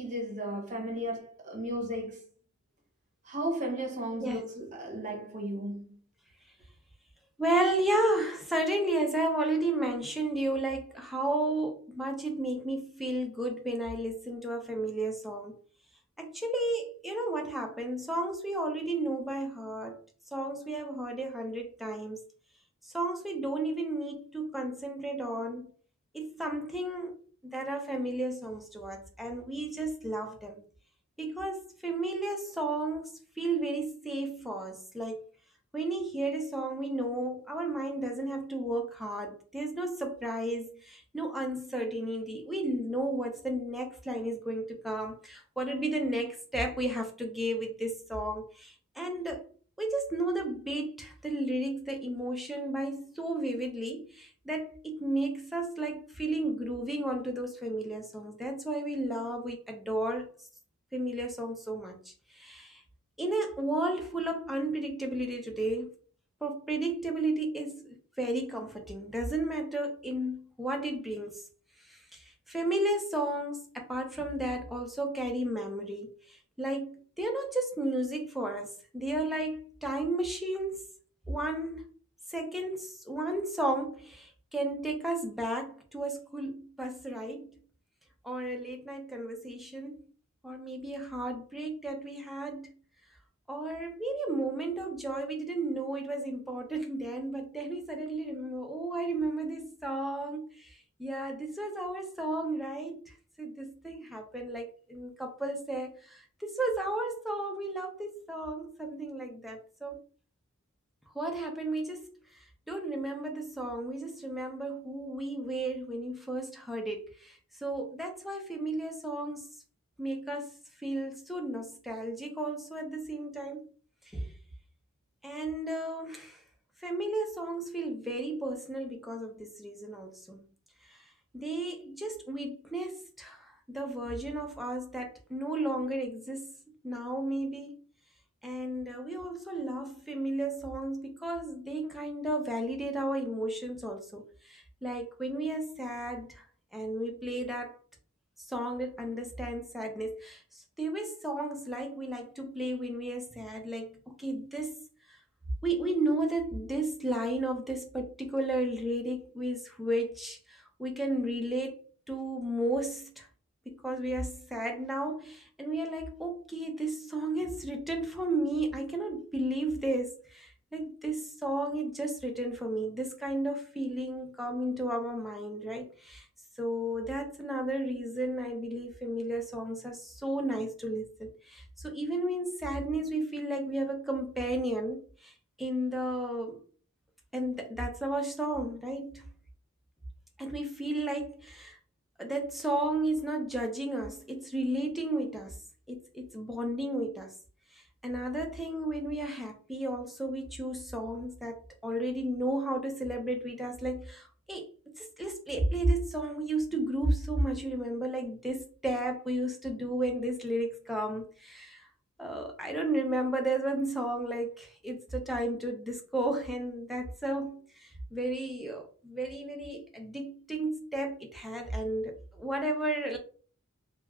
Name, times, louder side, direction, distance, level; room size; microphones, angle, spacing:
voice 1, 0.0-2.2 3.2-6.0, right 1 dB, 35° right, 0.8 m, -35 dB
voice 2, 7.4-15.6 16.2-20.0 20.3-22.2 22.8-25.7 26.1-27.2 27.4-30.6 31.2-35.3 35.7-49.5 49.8-60.3 60.9-62.8 63.2-65.9 66.4-71.4 71.9-80.8 81.3-81.9 82.3-87.6 88.2-90.0 90.4-92.7 93.5-110.0 111.1-112.0 112.7-119.5 120.0-120.5 120.8-123.6 124.1-124.3 125.2-126.4 126.8-130.4 130.9-131.0 131.3-136.5 136.8-137.7 138.4-146.4 146.7-147.8 148.5-154.8 155.1-155.2 155.6-163.3 163.7-176.2 176.6-185.3 185.6-186.6 187.3-189.2 190.4-191.8 192.2-195.6 195.9-197.3 198.0-204.7 205.0-211.9 212.2-223.2, right 1 dB, ahead, 0.5 m, -33 dB
3.0 x 2.3 x 2.3 m
head